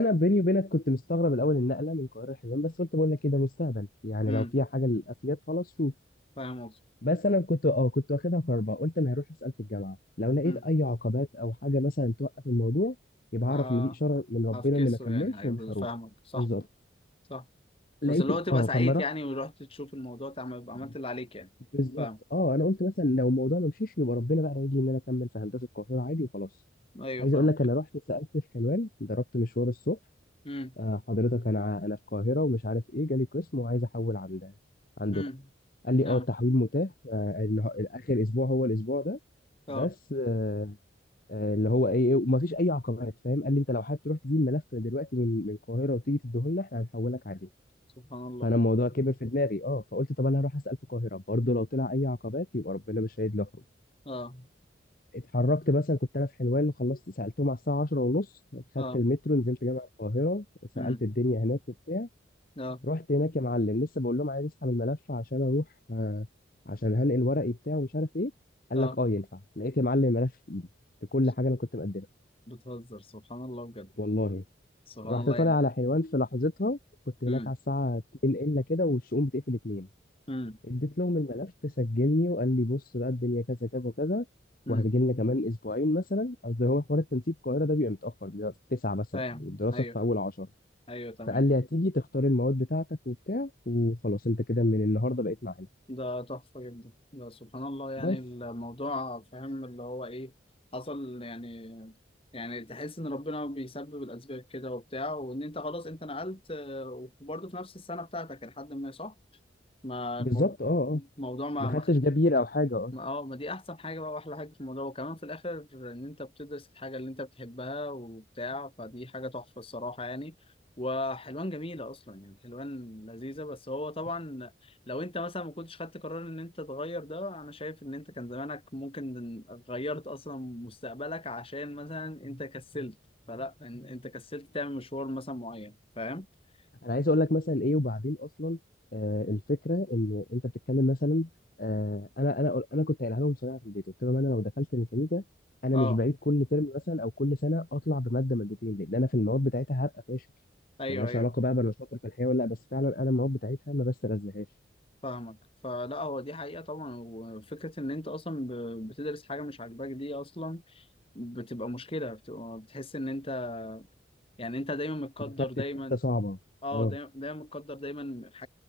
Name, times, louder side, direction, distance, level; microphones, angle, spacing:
voice 1, 0.0-5.9 7.0-13.0 13.3-15.9 16.4-16.6 18.0-19.0 21.7-26.5 27.2-30.0 30.8-34.5 35.0-35.2 35.8-39.2 39.7-40.8 41.3-47.5 48.4-53.5 55.1-60.4 60.8-61.6 61.9-62.1 62.8-66.3 66.7-68.3 68.7-69.2 69.6-70.7 71.1-72.1 74.0-74.4 75.1-76.8 77.2-79.9 80.7-84.2 84.7-90.5 91.3-95.7 98.0-98.2 110.2-111.0 111.6-112.9 136.8-138.6 138.9-141.3 141.6-145.2 145.6-150.3 150.9-154.4 165.6-165.7 165.9-166.4 166.7-166.9, left 1 dB, 50° left, 1.1 m, -28 dB
voice 2, 6.4-6.8 10.4-10.6 13.5-14.0 14.5-16.5 17.3-17.5 18.1-21.5 22.0-22.2 26.9-27.5 30.4-30.8 35.1-35.5 36.0-36.3 39.7-39.9 48.0-48.5 54.0-54.5 58.8-59.0 60.7-61.3 62.5-62.9 68.7-68.9 72.5-73.9 74.9-75.5 77.3-77.5 80.3-80.6 84.7-84.9 89.1-90.0 90.9-91.4 95.9-100.3 100.7-101.9 102.3-109.1 109.8-110.5 110.9-111.9 112.9-120.3 120.8-133.0 133.3-136.3 145.7-146.0 150.8-151.3 155.0-155.4 155.6-160.9 161.1-163.9 164.4-166.0 166.6-168.5, left 1 dB, 30° left, 3.1 m, -37 dB
head